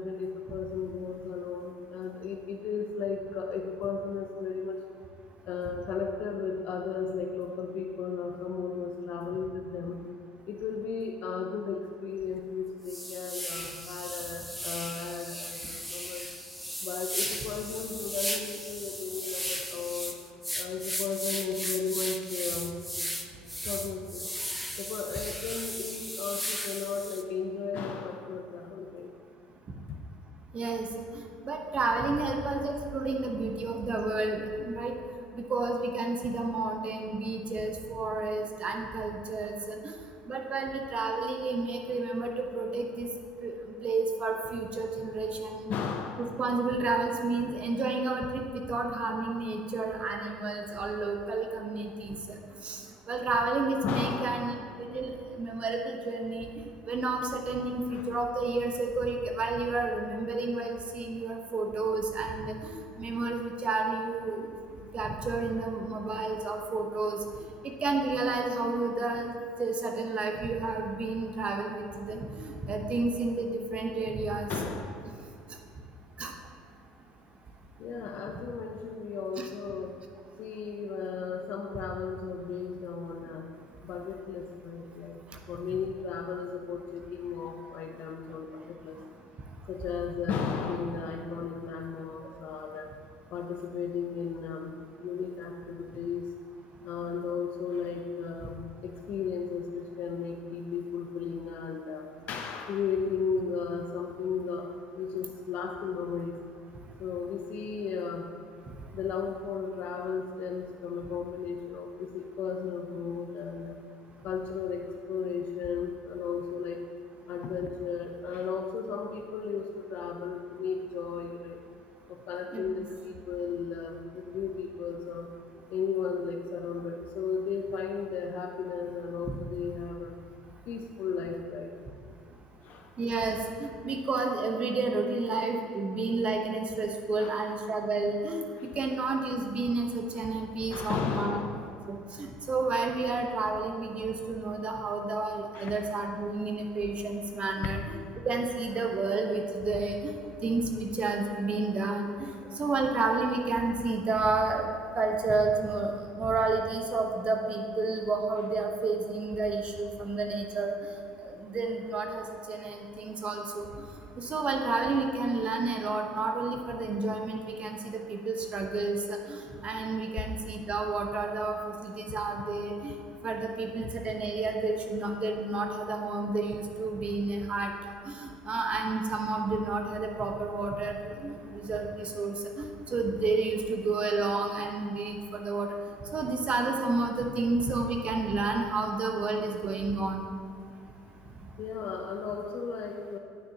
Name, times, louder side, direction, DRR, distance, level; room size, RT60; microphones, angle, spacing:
voice 1, 0.0-4.8 5.5-10.0 10.5-16.3 16.8-20.3 20.6-22.8 23.6-24.3 24.8-29.1 29.9-30.0 45.7-46.3 53.8-54.6 57.9-58.1 74.5-75.1 77.8-80.0 80.4-83.5 83.8-89.0 89.7-92.9 93.3-96.3 96.8-106.4 107.0-108.3 108.9-113.8 114.2-116.8 117.3-121.6 122.1-125.3 125.7-130.2 130.7-131.7 132.6-132.9 137.2-137.5 138.6-138.8 140.7-141.7 145.5-145.8 147.6-147.7 173.8-173.9 191.0-191.1 191.6-193.2, left 6 dB, 60° left, 4 dB, 0.6 m, -35 dB
sound 1, 12.3-12.4 12.9-27.2, equal, ahead, 0.7 m, -36 dB
voice 2, 30.5-30.9 31.1-35.0 35.3-40.0 40.3-43.1 43.4-45.7 46.4-52.4 52.6-64.5 64.9-67.2 67.6-69.3 69.6-74.5 76.2-76.3 79.4-79.5 122.5-122.8 129.3-129.4 133.0-138.4 138.7-141.5 141.9-148.0 148.2-154.7 154.9-160.9 161.2-163.7 164.2-173.0 173.2-185.7 186.1-190.2, right 3 dB, 40° right, 3 dB, 0.9 m, -31 dB
9.7 x 6.4 x 2.8 m, 2.6 s
supercardioid pair, 80°, 3 cm